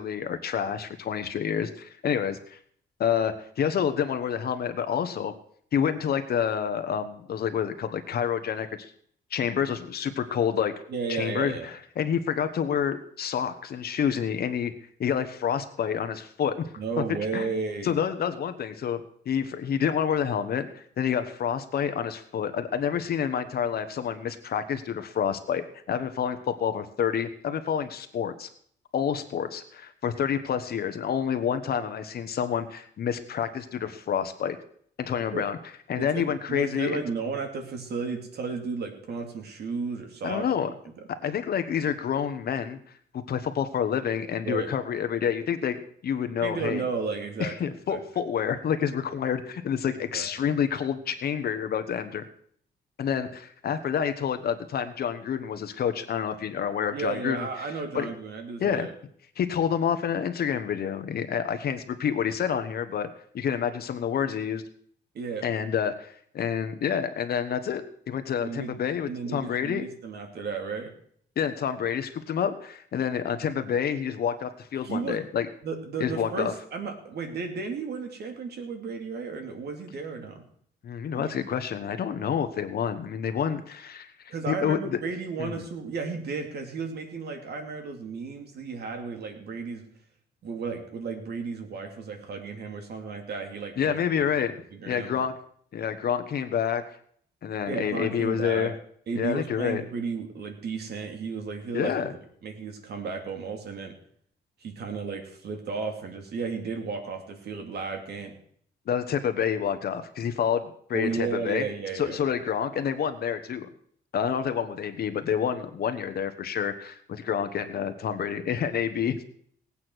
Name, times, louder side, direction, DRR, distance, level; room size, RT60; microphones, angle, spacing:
voice 1, 0.0-2.6 3.0-5.3 5.7-8.9 9.3-10.7 11.1-14.7 15.0-16.7 17.3-17.6 17.8-28.5 28.9-34.6 35.0-35.6 35.9-37.0 40.2-40.7 41.2-42.8 43.1-45.8 46.0-46.8 47.4-52.2 53.0-57.5 57.9-58.1 58.6-58.9 59.4-63.1 63.3-64.6 65.4-67.8 68.1-69.9 71.4-75.5 76.0-76.5 80.8-85.0 85.4-85.6 93.8-94.6 94.8-95.3 95.7-96.8 97.4-98.7 99.2-99.8 101.7-102.1 108.9-111.7 111.9-113.7 114.1-119.2, left 8 dB, 60° left, 9 dB, 1.2 m, -28 dB
voice 2, 10.9-11.7 16.8-18.0 35.3-35.4 36.0-40.5 44.4-44.7 46.4-47.5 47.9-48.0 50.1-50.5 56.9-58.9 65.1-65.4 68.4-68.7 69.1-70.9 74.8-75.2 75.6-80.4 81.2-81.3 84.3-89.9 90.4-94.0 94.7-95.1 97.7-98.7 99.1-101.9 102.4-103.9 104.6-108.3 110.9-112.2, right 4 dB, 65° right, 4 dB, 2.8 m, -33 dB
18.5 x 8.6 x 6.3 m, 0.63 s
wide cardioid pair, 160°, 18 cm